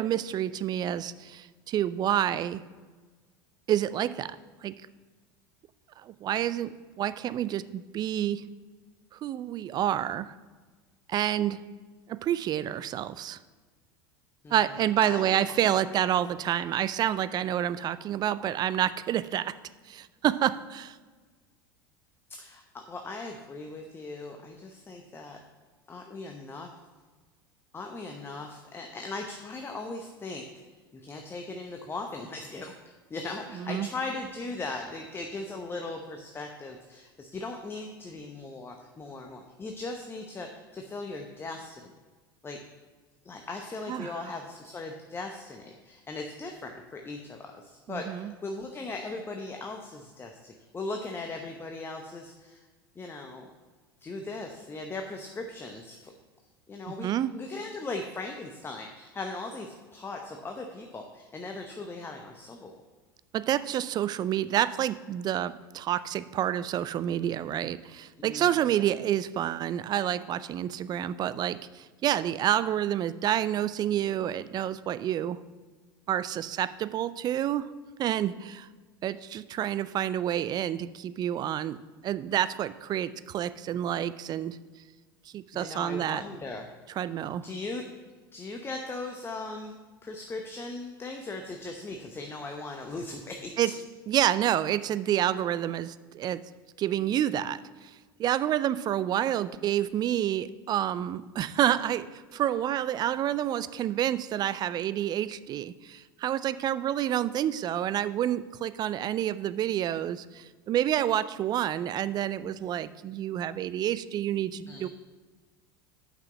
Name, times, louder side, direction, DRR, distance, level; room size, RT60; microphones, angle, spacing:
voice 1, 0.0-2.6 3.7-4.4 4.6-4.7 6.0-8.4 9.1-10.3 11.1-11.6 12.1-13.4 14.5-19.5 19.9-21.0 33.6-33.9 43.9-44.1 47.9-48.3 56.9-57.3 63.3-75.4 76.1-77.7 78.0-78.7 79.0-81.8 82.0-84.6 85.3-86.2 87.0-87.5 93.6-93.7 94.1-96.4 96.8-97.9 98.2-114.9, right 11 dB, 35° right, 15 dB, 0.4 m, -28 dB
voice 2, 14.4-14.8 15.1-16.0 22.3-25.4 25.9-26.7 27.7-30.5 30.9-41.9 42.4-42.6 43.2-52.6 53.0-53.5 54.0-56.1 56.7-62.7 68.2-68.9 85.5-86.7 87.4-87.8 88.3-93.5 114.7-114.9, left 3 dB, 20° left, 3 dB, 0.8 m, -39 dB
5.9 x 5.9 x 7.0 m, 1.4 s
hypercardioid pair, 80°, 12 cm